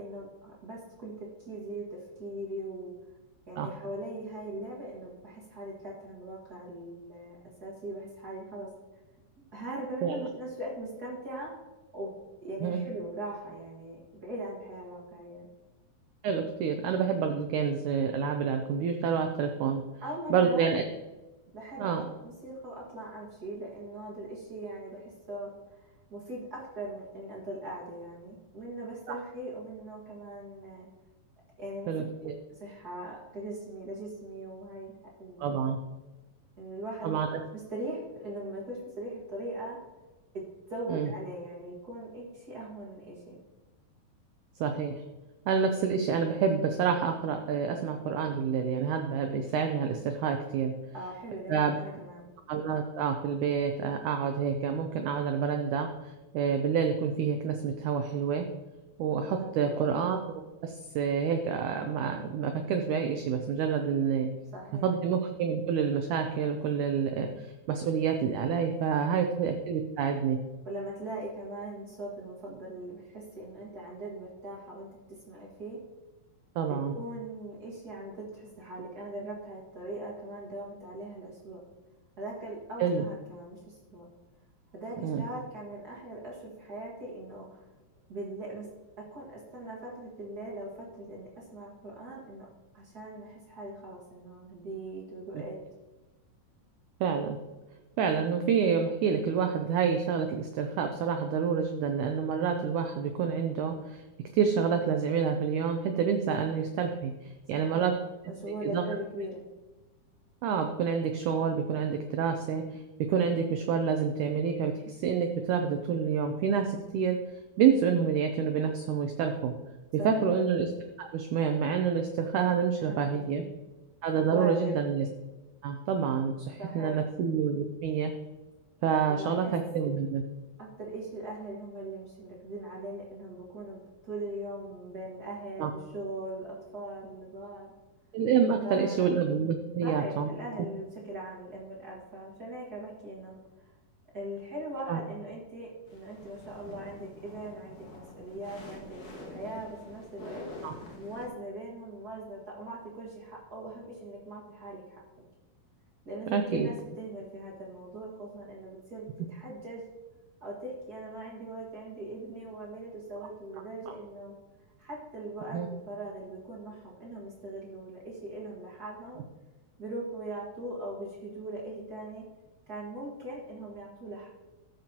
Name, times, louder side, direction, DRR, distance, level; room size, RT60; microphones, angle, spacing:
voice 1, 0.0-2.9 3.5-8.7 9.5-11.5 11.9-12.1 12.4-15.5 20.0-20.7 21.5-30.9 31.6-31.9 32.6-35.5 36.6-37.2 37.5-39.8 40.7-43.4 50.9-52.3 59.4-59.8 64.5-64.9 68.9-69.3 70.6-74.9 75.3-75.8 76.9-81.6 82.2-84.1 84.7-87.6 88.1-88.6 89.1-92.4 92.7-95.6 107.5-107.9 108.2-109.4 120.0-120.3 122.9-123.5 124.3-124.8 126.6-127.0 129.1-129.5 130.6-137.7 138.6-139.1 139.8-143.4 144.1-150.4 151.0-155.0 156.0-159.8 160.4-164.3 164.8-169.2 169.8-172.2 172.7-174.3, right 1 dB, 45° right, -4 dB, 1.2 m, -40 dB
voice 2, 16.2-19.8 20.3-20.8 21.8-22.0 29.1-29.2 31.9-32.3 35.4-35.8 37.0-37.4 40.9-41.1 44.6-45.0 45.5-50.7 51.5-51.8 52.5-55.9 56.3-58.5 59.0-64.3 64.8-67.3 67.7-70.4 76.6-76.9 82.8-83.0 85.0-85.2 97.0-97.4 98.0-104.0 104.3-107.1 107.5-107.9 108.6-108.8 110.4-117.2 117.6-119.5 119.9-120.7 121.0-123.4 124.0-125.1 125.6-128.1 128.8-130.2 135.6-135.7 138.1-140.3 144.9-145.0 150.6-150.7 156.3-156.7 163.9-164.0 165.5-165.7, right 7 dB, 90° right, 6 dB, 1.7 m, -28 dB
sound 1, 145.9-151.3, left 2 dB, 50° left, 1.9 m, -46 dB
13.5 x 6.8 x 2.9 m, 1.1 s
omnidirectional pair, 4.3 m